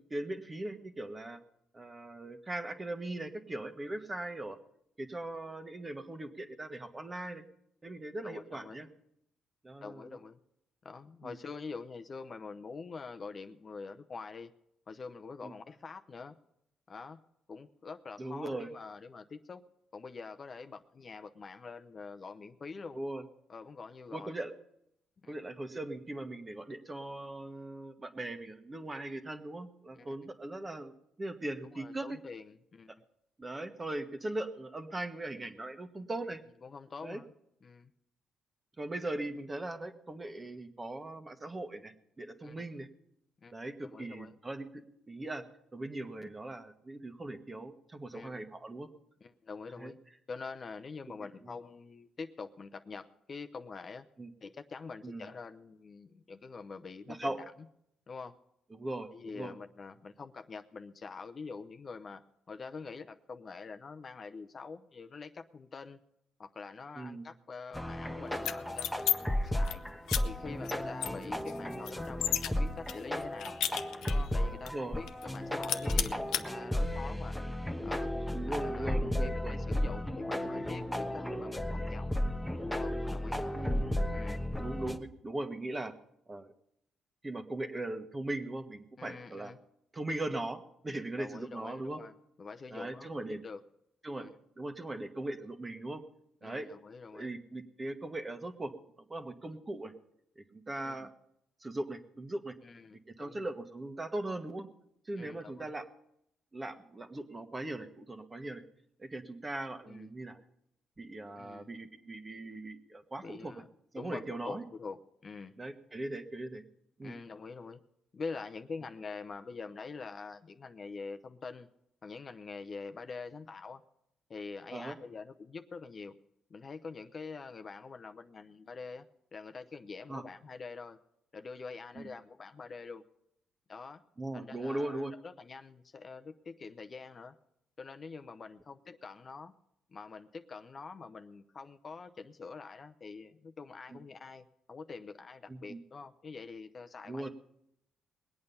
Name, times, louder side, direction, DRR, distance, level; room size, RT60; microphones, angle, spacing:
voice 1, 0.0-1.4 1.7-4.6 5.0-7.4 7.8-8.9 9.6-10.2 11.2-11.3 15.4-15.5 18.2-18.7 22.9-23.2 24.1-24.5 25.3-30.9 31.2-32.2 33.4-36.4 37.0-37.2 38.8-42.9 43.5-45.4 45.7-48.9 49.8-49.9 54.2-54.3 55.0-55.3 57.1-57.4 58.7-59.5 67.0-67.3 74.6-75.0 78.3-79.5 83.5-84.0 84.6-85.9 86.3-86.5 87.2-89.5 89.9-92.0 92.7-93.4 94.0-94.3 94.6-96.0 96.4-96.7 97.1-98.7 99.1-99.9 100.4-101.1 101.6-102.5 103.2-104.7 105.0-105.9 106.5-108.6 109.0-110.4 111.0-113.6 113.9-114.6 115.6-116.6 117.0-117.1 124.7-125.0 130.1-130.2 131.9-132.1 134.2-135.1 143.9-144.0 145.5-145.8 147.1-147.3, right 2 dB, 25° right, 7 dB, 1.5 m, -39 dB
voice 2, 8.2-8.8 9.8-10.4 10.8-14.5 14.9-16.4 16.9-17.2 17.5-19.6 19.9-23.0 23.5-24.3 25.2-25.4 30.1-30.2 31.7-32.9 36.6-37.3 37.6-37.9 42.4-42.6 43.4-43.5 43.8-44.4 48.1-48.5 49.2-50.0 50.3-54.1 54.4-57.4 58.1-58.4 59.1-62.2 62.5-66.0 66.4-69.8 70.2-73.6 74.1-77.4 77.8-78.1 78.6-82.2 82.7-83.5 84.1-84.4 89.0-89.6 91.2-92.1 92.4-93.6 94.2-94.3 96.4-97.4 100.8-101.1 102.6-103.5 105.2-105.7 109.8-110.1 111.4-111.7 113.2-113.7 114.0-115.0 115.2-115.6 117.0-117.8 118.1-121.7 122.0-123.8 124.3-126.2 126.5-129.1 129.3-131.0 131.3-133.0 133.7-134.0 134.3-137.4 137.8-139.5 139.9-147.3, left 4 dB, 40° left, 8 dB, 0.8 m, -45 dB
sound 1, 67.7-85.0, left 1 dB, 5° left, 1.1 m, -34 dB
sound 2, 68.4-69.2 69.5-69.7 70.1-70.2 70.6-70.7 71.0-72.5 72.9-74.3 74.7-74.8 75.1-75.4 75.6-76.4, left 10 dB, 80° left, 0.8 m, -32 dB
21.0 x 8.7 x 5.6 m, 0.76 s
cardioid pair, 90°, 0 cm